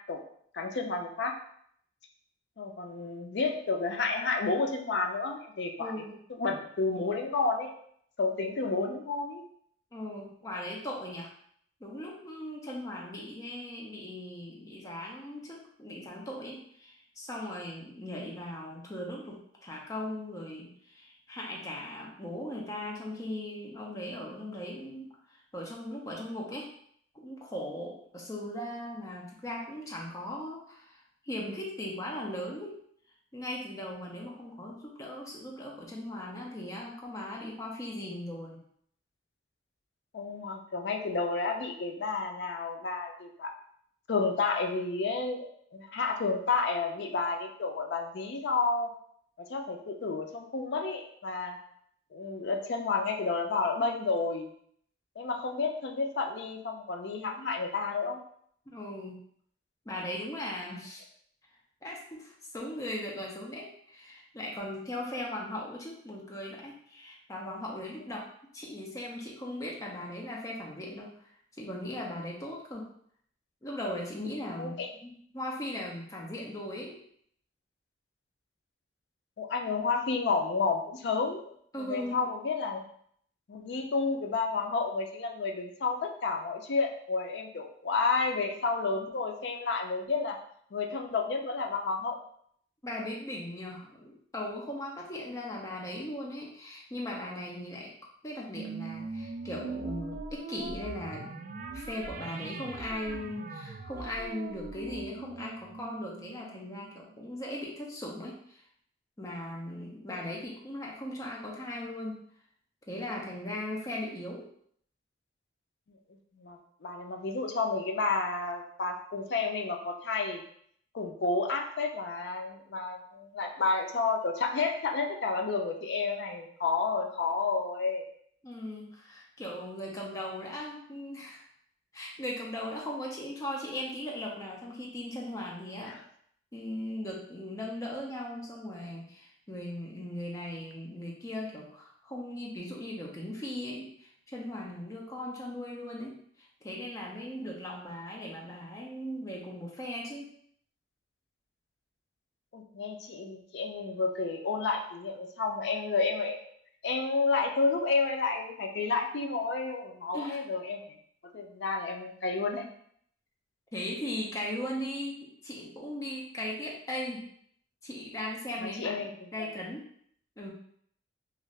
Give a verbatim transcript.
kiểu cắn Chiên Hoàn một phát. Rồi còn giết kiểu cái hại hại bố của Chiên Hoàn nữa, thì quả đấy ừ. bẩn từ bố đến con ấy, xấu tính từ bố đến con ấy. Ừ, quả đấy tội nhỉ. Đúng lúc Chân Hoàn bị bị bị giáng chức, bị giáng tội ấy. Xong rồi nhảy vào thừa nước đục thả câu rồi hại cả bố người ta, trong khi ông đấy ở trong đấy, ở trong lúc ở trong ngục ấy cũng khổ sừ ra, mà thực ra cũng chẳng có hiềm khích gì quá là lớn. Ngay từ đầu mà nếu mà không có giúp đỡ, sự giúp đỡ của Chân Hoàn á, thì con má bị Hoa Phi dìm rồi. Ồ, kiểu ngay từ đầu đã bị cái bà nào, bà gì mà Thường Tại gì ấy, Hạ Thường Tại bị bà ấy kiểu gọi bà dí cho và chắc phải tự tử ở trong cung mất ý, mà Chân Hoàn ngay từ đầu nó vào đã bênh rồi, thế mà không biết thân biết phận đi, xong còn đi hãm hại người ta nữa. Ừ, bà đấy đúng là đã sống người rồi còn sống đấy, lại còn theo phe hoàng hậu chứ, buồn cười vậy. Và hoàng hậu đấy lúc đầu chị xem chị không biết là bà đấy là phe phản diện đâu, chị còn nghĩ là bà đấy tốt cơ. Lúc đầu là chị nghĩ là Hoa Phi là phản diện rồi ấy. Anh ở Hoa Phi ngỏm ngỏm cũng sớm, ừ. Về sau mới biết là Nhi Tu, cái bà hoàng hậu mới chính là người đứng sau tất cả mọi chuyện. Ôi em kiểu oai, về sau lớn rồi xem lại mới biết là người thâm độc nhất vẫn là bà hoàng hậu. Bà đấy đỉnh nhờ, tàu không ai phát hiện ra là bà đấy luôn ấy. Nhưng mà bà này thì lại có cái đặc điểm là kiểu ích kỷ, nên là phe của bà đấy không ai không ai được cái gì, không ai có con được, thế là thành ra kiểu cũng dễ bị thất sủng ấy. Mà bà đấy thì cũng lại không cho ai có thai luôn, thế là thành ra phe bị yếu. Mà bà này mà ví dụ cho mấy cái bà bà cùng phe mình mà có thai củng cố ác phết, mà mà lại bà lại cho kiểu chặn hết chặn hết tất cả các đường của chị em này, khó rồi khó rồi. Ừ, kiểu người cầm đầu đã người cầm đầu đã không có chị cho chị em tí lợi lộc nào, trong khi tin Chân Hoàn thì á được nâng đỡ nhau, xong rồi người người này người kia kiểu không, như ví dụ như kiểu Kính Phi ấy, Chân Hoàn đưa con cho nuôi luôn ấy, thế nên là mới được lòng bà ấy để mà bà ấy về cùng một phe chứ. Nghe chị chị em mình vừa kể ôn lại kỷ niệm xong mà em rồi em lại em lại thôi lúc em lại phải kể lại phim rồi, máu hết rồi, em có thời gian là em cày luôn đấy. Thế thì cày luôn đi, chị cũng đi cày tiếp đây, chị đang xem mấy chị gay cấn. Ừ.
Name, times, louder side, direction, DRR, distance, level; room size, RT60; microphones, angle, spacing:
voice 1, 0.5-1.3 2.6-5.9 6.3-7.7 8.2-9.5 40.1-43.5 44.1-45.5 45.7-48.9 49.4-51.6 52.1-54.5 55.2-58.2 74.6-74.9 79.4-82.9 83.5-90.4 90.7-92.2 115.9-120.4 120.9-128.1 135.9-136.0 152.5-156.4 156.8-160.8 161.3-162.7 168.6-169.5, left 4 dB, 70° left, 3 dB, 0.4 m, -31 dB
voice 2, 5.8-6.2 9.9-11.3 11.8-26.7 27.1-32.8 33.3-38.6 58.7-59.2 59.9-61.0 61.8-68.2 68.5-72.9 73.6-77.0 81.7-82.2 92.8-97.9 98.2-101.3 101.7-108.6 109.2-112.2 112.9-114.5 128.4-131.5 131.9-136.0 136.5-150.3 160.1-160.4 163.7-167.3 167.8-169.9 170.4-170.5, left 1 dB, 20° left, -2 dB, 0.6 m, -39 dB
sound 1, 98.5-107.3, right 3 dB, 45° right, 0.3 m, -41 dB
2.6 x 2.5 x 3.1 m, 0.64 s
head